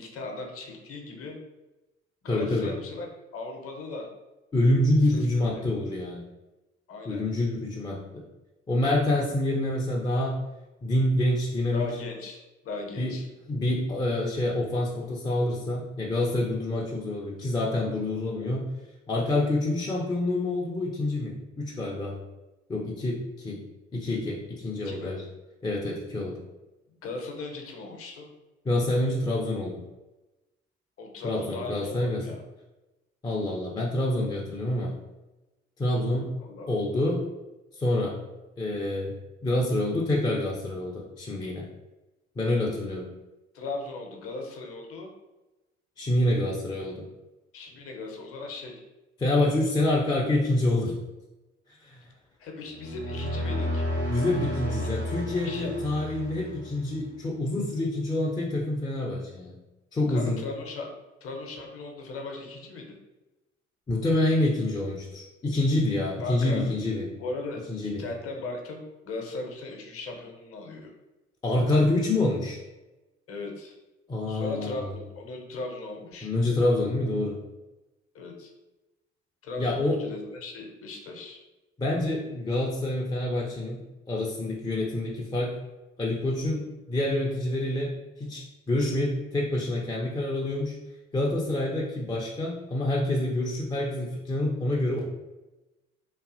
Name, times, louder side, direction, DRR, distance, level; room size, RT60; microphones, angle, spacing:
voice 1, 0.0-1.4 2.2-3.1 3.3-4.1 5.0-5.3 5.5-5.7 6.9-7.2 11.7-13.3 24.8-25.2 27.0-28.3 31.0-32.4 36.4-36.7 43.5-45.1 47.5-48.8 52.4-53.8 54.6-54.8 55.4-55.7 60.1-60.9 61.2-63.0 66.2-66.6 67.2-70.9 73.3-73.7 74.3-76.3 78.1-78.5 79.4-81.4, left 3 dB, 45° left, 1 dB, 0.7 m, -37 dB
voice 2, 2.3-2.8 4.5-6.2 7.1-8.2 8.7-10.4 10.8-11.9 13.0-13.2 13.5-18.7 19.1-22.2 22.7-23.6 23.9-25.2 25.6-26.4 28.7-29.8 31.2-32.3 33.2-34.9 35.8-36.3 36.7-37.3 37.7-38.2 38.6-39.1 39.4-41.7 42.4-43.1 46.0-47.0 49.2-50.9 51.8-52.0 54.1-59.6 59.9-60.4 63.9-67.1 67.7-68.0 71.4-72.6 74.1-74.9 76.2-77.4 79.6-80.0 81.8-83.8 84.1-85.6 86.0-90.8 91.1-95.1, left 1 dB, 15° left, -3 dB, 0.3 m, -27 dB
sound 1, 52.7-57.1, equal, 80° right, 0.8 m, -32 dB
2.5 x 2.4 x 2.4 m, 1.0 s
figure-of-eight pair, 45°, 33 cm